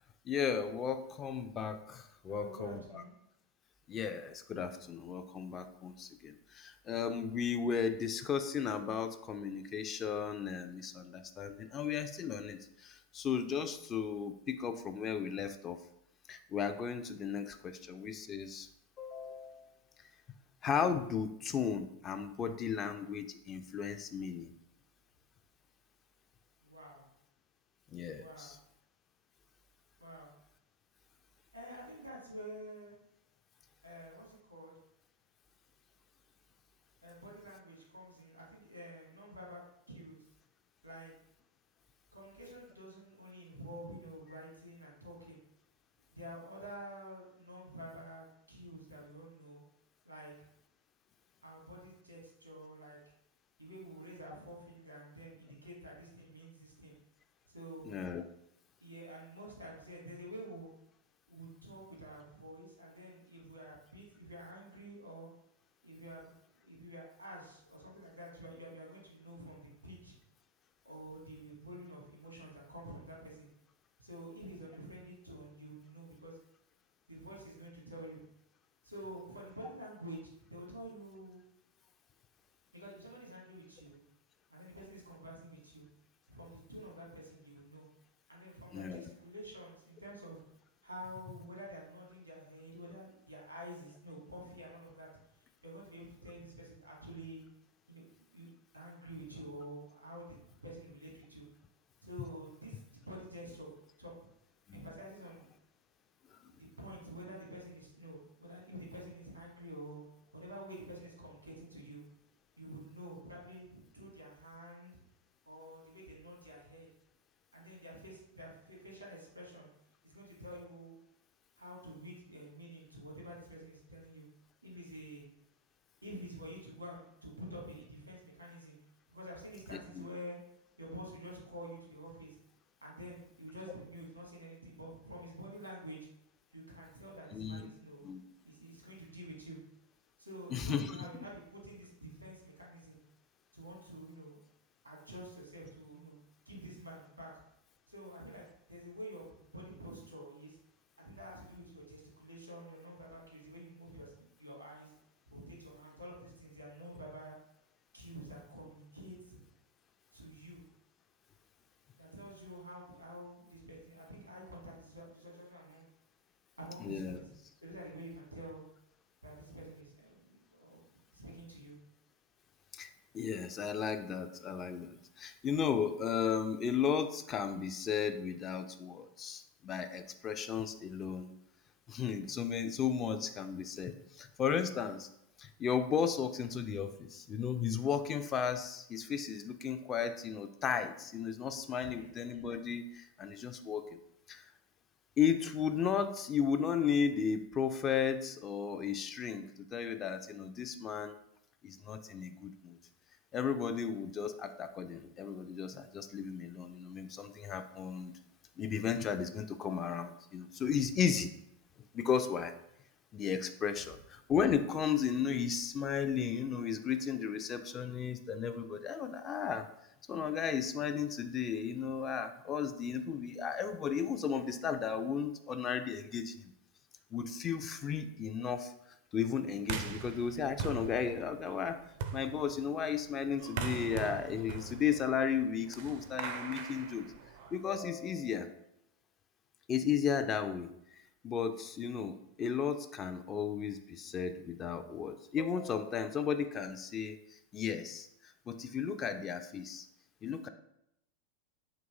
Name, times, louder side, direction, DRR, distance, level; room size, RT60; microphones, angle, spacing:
voice 1, 0.3-2.7 3.9-15.8 16.3-18.7 19.0-19.7 20.6-24.5 27.9-28.6 57.9-58.2 88.7-89.0 130.0-130.1 137.3-137.7 138.0-138.2 140.5-140.9 166.8-167.2 172.7-172.9 173.1-181.3 181.9-185.1 185.4-194.0 194.3-194.4 195.2-199.4 199.7-201.1 201.6-202.8 203.3-208.1 208.6-211.3 211.9-212.5 213.1-219.7 220.1-226.3 227.1-228.7 229.1-231.8 232.1-237.1 237.5-238.5 239.7-240.7 241.2-247.2 247.5-248.1 248.5-249.9 250.2-250.5, left 7 dB, 25° left, 9 dB, 0.3 m, -34 dB
voice 2, 2.3-3.1 26.6-27.1 28.2-28.6 30.0-30.3 31.5-32.9 33.8-34.7 37.0-39.6 39.9-40.3 40.8-41.1 42.1-45.4 46.1-49.6 50.0-50.5 51.4-53.0 53.6-57.0 57.5-58.0 58.8-60.7 61.3-65.3 65.8-70.1 70.8-73.5 74.0-76.4 77.1-78.2 78.8-81.4 82.7-84.0 84.5-85.9 86.3-87.9 88.3-90.4 90.8-95.1 95.6-97.4 97.9-98.0 98.3-98.5 98.7-101.5 102.0-103.7 104.0-104.3 104.7-105.4 106.5-110.0 110.3-112.0 112.6-115.0 115.4-116.9 117.5-119.7 120.0-120.9 121.6-124.3 124.6-125.3 126.0-128.8 129.1-130.4 130.8-132.4 132.8-136.1 136.5-138.1 138.4-139.6 140.2-143.0 143.5-144.4 144.8-147.3 147.9-150.6 151.0-154.9 155.3-157.3 157.9-159.4 160.1-160.6 162.0-165.8 166.6-167.3 167.6-168.6 169.2-171.8 191.8-192.0 213.7-214.0 246.1-246.3, equal, 90° right, -2 dB, 1.3 m, -49 dB
sound 1, 229.6-237.7, right 5 dB, 55° right, 0.4 m, -41 dB
3.9 x 2.8 x 3.5 m, 0.78 s
figure-of-eight pair, 90°, 0 cm